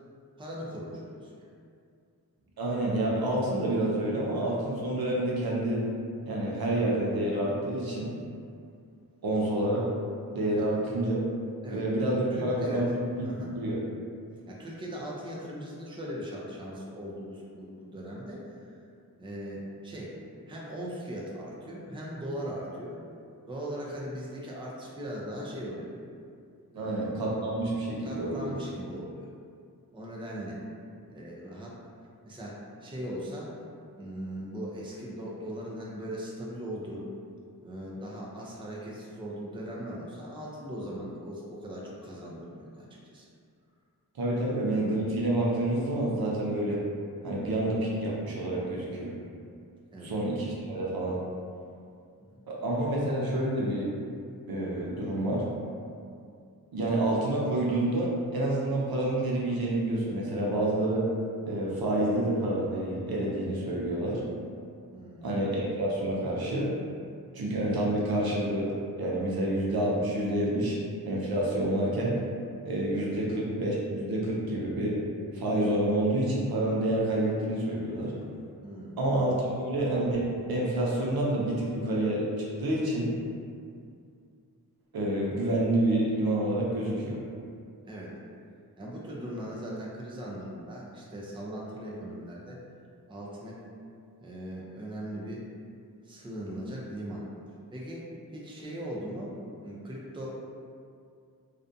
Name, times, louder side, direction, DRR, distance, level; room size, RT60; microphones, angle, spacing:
voice 1, 0.4-1.3 10.6-10.7 11.6-12.9 13.2-13.5 14.5-18.7 19.2-20.1 20.5-23.0 23.5-25.9 26.7-27.1 28.0-29.2 29.9-30.6 31.1-31.8 32.2-33.5 33.9-37.1 37.6-43.3 44.4-44.6 49.9-50.1 52.3-52.4 64.9-65.3 72.9-73.1 78.6-79.4 87.9-88.1 88.8-92.6 93.1-93.6 94.2-95.4 96.0-97.3 97.7-100.3, equal, 15° right, -4 dB, 0.5 m, -39 dB
voice 2, 2.6-5.8 6.2-8.1 9.2-9.9 10.3-11.2 11.7-13.3 13.5-13.8 26.7-28.5 44.2-46.8 47.2-49.1 50.0-51.2 52.5-53.9 54.5-55.5 56.7-61.1 61.5-64.2 65.2-66.7 67.3-68.7 69.0-70.8 71.1-72.2 72.7-75.0 75.3-78.1 79.0-83.1 84.9-87.2, right 1 dB, 70° right, -4 dB, 0.6 m, -28 dB
2.5 x 2.1 x 2.6 m, 2.3 s
wide cardioid pair, 55°, 38 cm